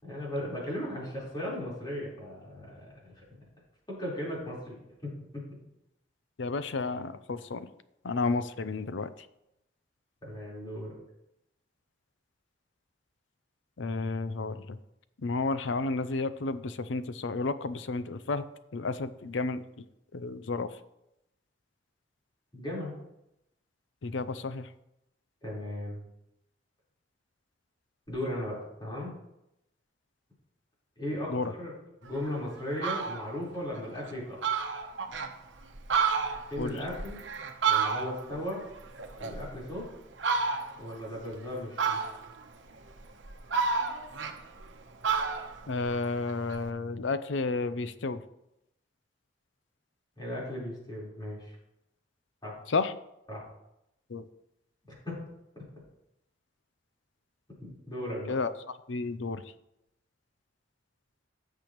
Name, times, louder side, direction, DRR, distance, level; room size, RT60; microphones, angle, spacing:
voice 1, 0.0-3.4 3.9-5.4 10.2-10.9 22.5-23.0 25.4-26.0 28.1-29.1 31.0-31.7 32.0-34.4 36.5-37.2 37.7-38.6 39.2-39.9 40.8-42.0 50.2-51.5 52.4-52.6 53.3-53.4 54.9-55.2 57.6-58.3, left 1 dB, 25° left, -6 dB, 4.3 m, -37 dB
voice 2, 6.4-7.7 8.0-9.1 13.8-14.8 15.2-18.4 18.7-19.6 20.1-20.7 24.0-24.7 31.3-31.5 36.6-36.8 45.7-48.2 52.7-52.9 54.1-54.2 58.3-58.5 58.9-59.4, left 3 dB, 80° left, 13 dB, 0.6 m, -31 dB
Fowl, 32.2-32.3 32.7-33.3 33.7-33.8 34.1-34.2 34.4-35.3 35.7-38.4 38.7-39.8 40.2-40.9 41.8-42.4 43.0-44.7 45.0-46.6, right 5 dB, 80° right, 1.0 m, -30 dB
16.0 x 6.9 x 3.1 m, 0.86 s
head